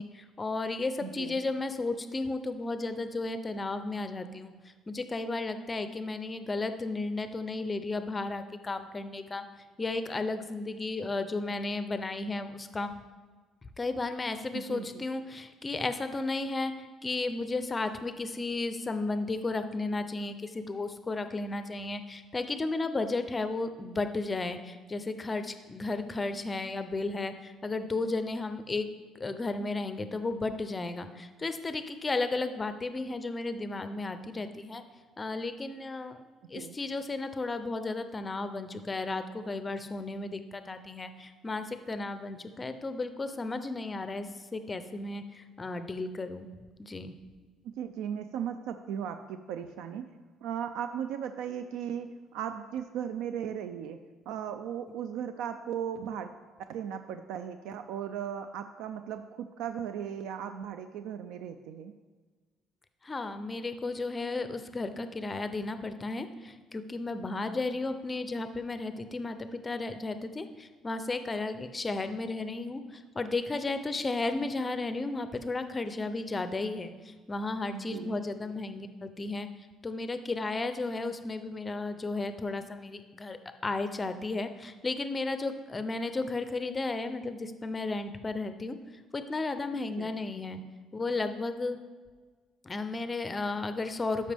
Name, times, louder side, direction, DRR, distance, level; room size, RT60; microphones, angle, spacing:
voice 1, 0.0-4.5 4.9-9.4 9.8-12.9 13.8-28.9 29.1-34.8 35.2-36.2 36.5-46.5 46.8-47.1 63.0-79.5 79.8-83.4 83.6-88.8 89.1-90.6 90.9-91.8 92.6-94.3, left 3 dB, 15° left, 10 dB, 0.4 m, -34 dB
voice 2, 1.0-1.4 14.5-15.1 36.5-36.8 47.6-50.1 50.4-54.0 54.3-56.3 56.7-61.9 77.7-78.2 90.0-90.2, right 8 dB, 85° right, 8 dB, 0.4 m, -37 dB
12.5 x 5.3 x 3.4 m, 1.4 s
cardioid pair, 165°, 0 cm